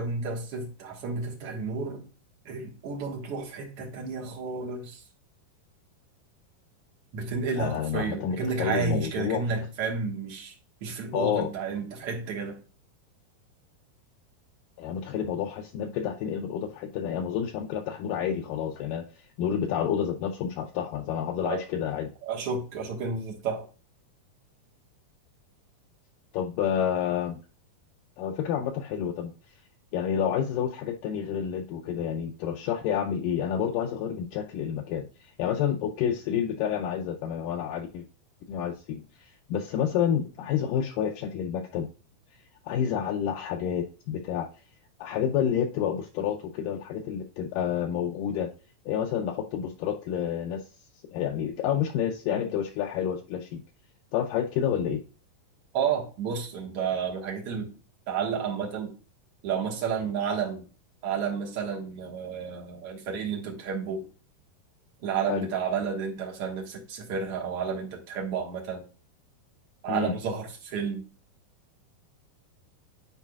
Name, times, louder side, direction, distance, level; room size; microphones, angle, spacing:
voice 1, 0.0-2.0 2.4-5.0 7.1-10.5 10.8-12.6 21.4-21.6 22.2-23.6 55.7-57.7 58.1-58.9 59.4-60.6 61.0-64.0 65.0-68.8 69.8-71.0, right 5 dB, 55° right, 1.8 m, -31 dB
voice 2, 7.6-9.4 11.1-11.5 14.8-22.1 26.3-27.4 28.2-29.3 29.9-38.1 38.5-41.9 42.7-44.5 45.0-48.5 48.9-50.6 51.1-53.6 54.1-55.0 65.3-65.5 69.9-70.1, left 9 dB, 90° left, 1.9 m, -29 dB
9.6 x 4.5 x 2.3 m
omnidirectional pair, 4.5 m